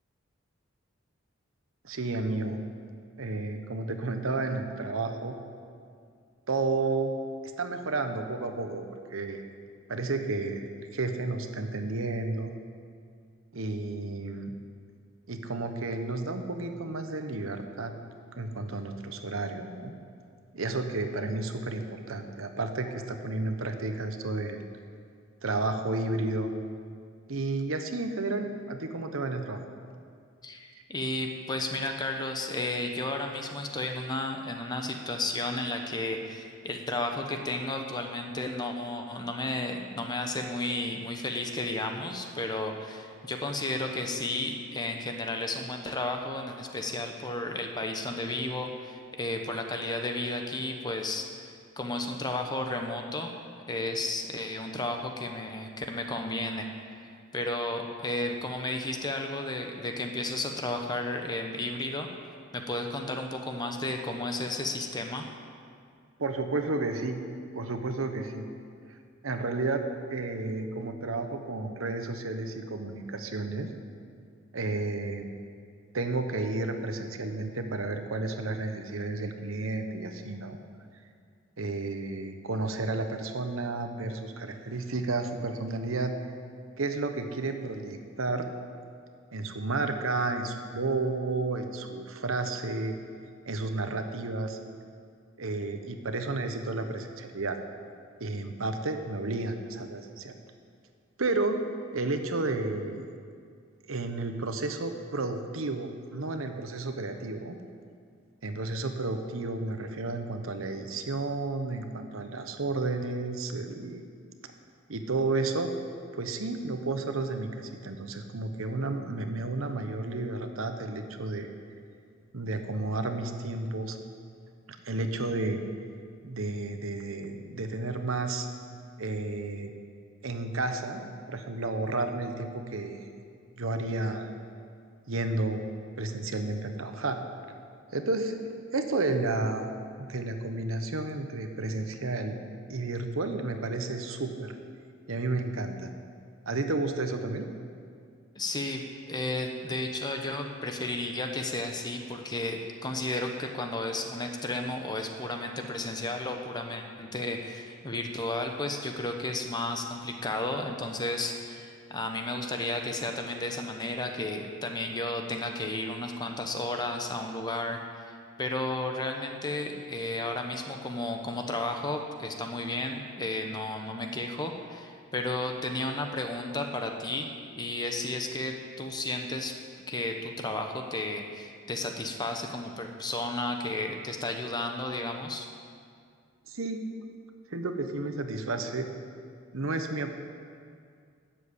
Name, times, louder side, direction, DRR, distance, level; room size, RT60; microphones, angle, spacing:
voice 1, 1.8-2.6 3.2-5.3 6.5-7.1 7.6-8.8 9.1-9.5 9.9-12.5 13.5-14.5 15.3-17.9 18.4-19.9 20.5-24.6 25.4-26.5 27.3-29.6 66.2-67.2 67.5-68.4 69.2-69.8 70.1-73.7 74.5-75.2 75.9-80.6 81.6-86.1 86.8-88.5 89.3-93.0 93.4-94.6 95.4-97.6 98.2-100.3 101.2-101.6 101.9-103.1 103.9-107.6 108.4-114.0 114.9-115.7 116.1-121.5 122.3-124.0 124.8-125.6 126.2-128.5 129.0-129.7 130.2-133.1 133.6-134.3 135.1-135.6 136.0-137.2 137.9-138.3 138.7-139.7 140.0-142.4 142.7-144.6 145.1-145.9 146.5-147.5 186.5-186.8 187.5-188.9 189.5-190.1, right 3 dB, 85° right, 7 dB, 1.0 m, -32 dB
voice 2, 30.4-51.5 51.8-53.3 53.7-57.0 57.3-62.1 62.5-65.3 148.3-179.6 179.9-185.5, left 2 dB, 20° left, 4 dB, 1.0 m, -33 dB
12.0 x 7.5 x 8.3 m, 2.2 s
head